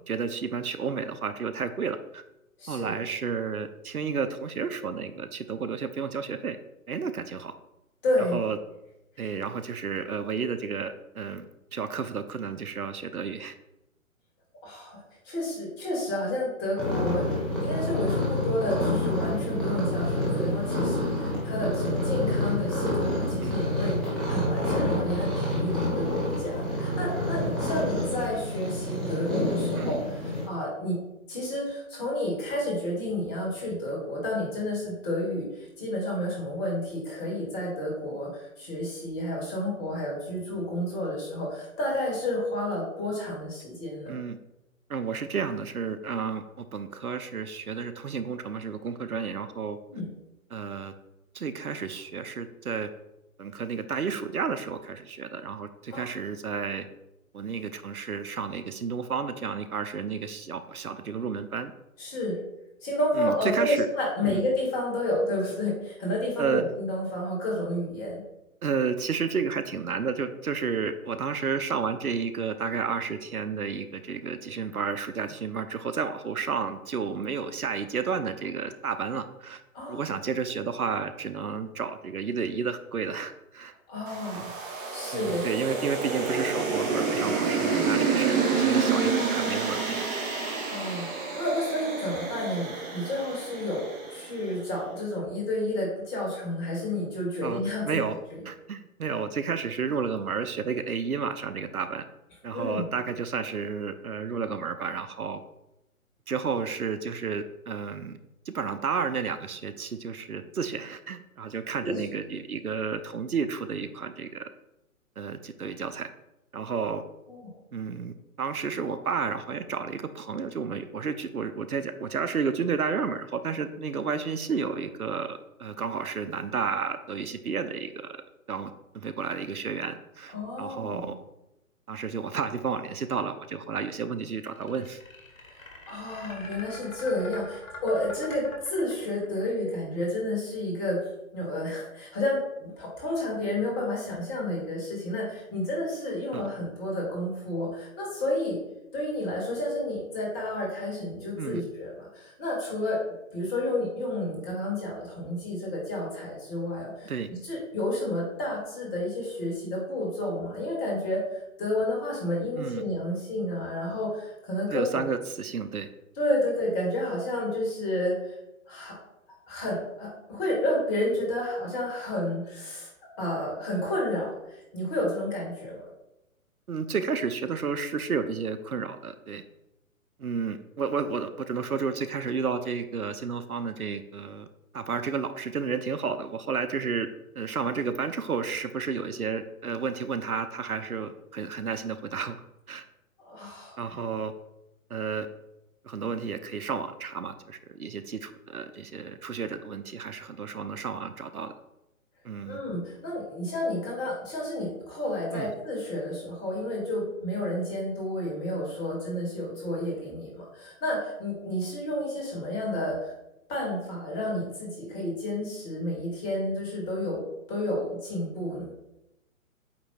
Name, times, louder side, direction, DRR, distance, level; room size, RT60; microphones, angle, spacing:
voice 1, 0.1-2.2 2.7-6.6 6.9-7.5 8.3-8.6 9.2-11.5 11.7-13.5 23.4-23.6 29.7-29.9 44.1-44.4 44.9-49.8 50.5-50.9 51.3-52.9 53.4-56.9 57.3-61.7 63.1-63.9 64.2-64.4 66.4-66.6 68.6-79.6 79.9-83.7 84.3-84.4 85.1-90.1 97.4-97.6 97.9-98.2 98.5-102.0 102.4-105.4 106.3-108.2 108.5-114.4 115.2-116.1 116.5-117.0 117.7-127.9 128.5-131.1 131.9-135.0 146.3-146.4 151.4-151.6 157.0-157.3 162.6-162.8 164.7-165.9 176.7-179.4 180.2-184.5 184.7-187.1 187.4-192.4 192.7-192.8 193.8-194.3 194.9-195.3 195.8-201.5 202.2-202.6 205.3-205.5, right 6 dB, 90° right, 10 dB, 0.7 m, -31 dB
voice 2, 2.6-2.9 8.0-8.4 9.2-9.3 14.6-17.3 17.6-31.0 31.3-44.2 49.9-50.1 55.9-56.0 62.0-62.4 62.8-68.2 79.7-80.0 83.9-84.5 84.9-85.4 90.7-91.1 91.3-98.0 98.3-98.4 102.5-102.8 111.8-112.0 117.3-117.5 130.3-131.1 135.6-141.0 141.3-148.6 148.9-153.0 153.3-165.1 166.2-168.3 168.7-168.9 169.5-172.9 173.2-175.9 193.2-193.8 202.5-213.1 213.5-217.2 217.5-218.7, left 1 dB, 25° left, -2 dB, 2.2 m, -31 dB
sound 1, 16.8-30.5, left 1 dB, ahead, 1.1 m, -28 dB
sound 2, 84.1-94.4, right 5 dB, 15° right, 0.6 m, -28 dB
sound 3, 134.5-139.5, left 2 dB, 70° left, 1.7 m, -43 dB
8.4 x 2.8 x 4.3 m, 0.90 s
figure-of-eight pair, 130°, 42 cm